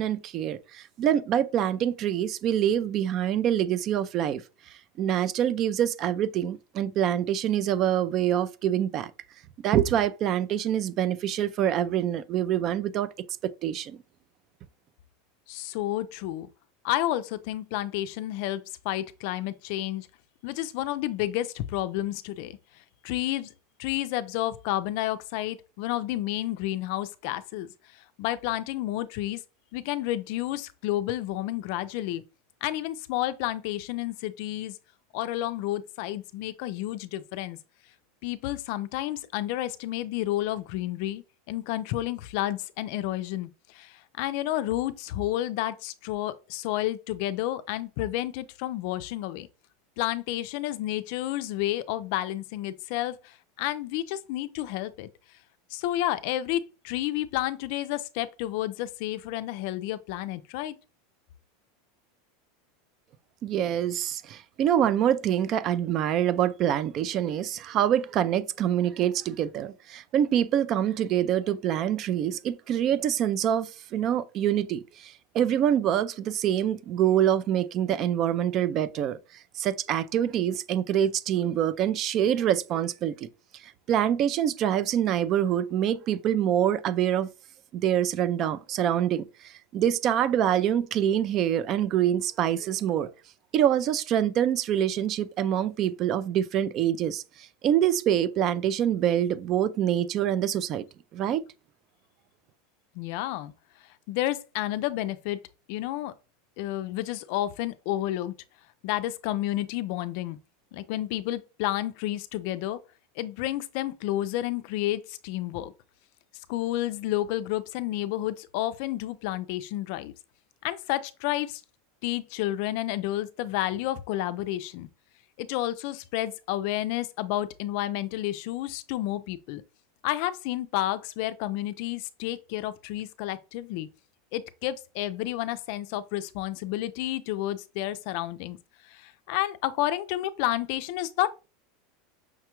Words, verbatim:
and care. Bl- By planting trees, we leave behind a legacy of life. Natural gives us everything, and plantation is our way of giving back. That's why plantation is beneficial for every, everyone without expectation. So true. I also think plantation helps fight climate change, which is one of the biggest problems today. Trees trees absorb carbon dioxide, one of the main greenhouse gases. By planting more trees, we can reduce global warming gradually, and even small plantation in cities or along roadsides make a huge difference. People sometimes underestimate the role of greenery in controlling floods and erosion. And you know, roots hold that straw soil together and prevent it from washing away. Plantation is nature's way of balancing itself, and we just need to help it. So, yeah, every tree we plant today is a step towards a safer and a healthier planet, right? Yes. You know, one more thing I admire about plantation is how it connects, communicates together. When people come together to plant trees, it creates a sense of, you know, unity. Everyone works with the same goal of making the environmental better. Such activities encourage teamwork and shared responsibility. Plantations drives in neighborhood make people more aware of their surround- surrounding. They start valuing clean air and green spices more. It also strengthens relationship among people of different ages. In this way, plantation build both nature and the society, right? Yeah. There's another benefit, you know, uh, which is often overlooked, that is community bonding. Like when people plant trees together, it brings them closer and creates teamwork. Schools, local groups, and neighborhoods often do plantation drives, and such drives teach children and adults the value of collaboration. It also spreads awareness about environmental issues to more people. I have seen parks where communities take care of trees collectively. It gives everyone a sense of responsibility towards their surroundings. And according to me, plantation is not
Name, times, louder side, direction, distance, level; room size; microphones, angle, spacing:
voice 1, 0.0-4.4 5.0-9.1 9.6-13.1 13.4-14.0 63.4-79.2 79.6-83.3 83.6-87.3 87.7-93.1 93.5-100.8 101.1-101.4, right 10 dB, 35° right, 0.3 m, -25 dB
voice 2, 15.5-16.5 16.8-20.1 20.4-22.6 23.0-23.5 23.8-27.7 27.9-29.4 29.7-32.2 32.6-34.8 35.1-37.6 38.2-49.5 50.0-55.1 55.7-60.7 102.9-103.5 104.1-105.4 105.7-106.1 106.6-108.3 108.8-110.4 110.7-112.8 113.2-115.7 116.5-120.1 120.6-121.6 122.0-124.9 125.4-129.6 130.0-133.9 134.3-138.6 138.8-141.3, left 14 dB, 55° left, 0.4 m, -30 dB
5.7 x 2.2 x 2.9 m
supercardioid pair, 150°, 0 cm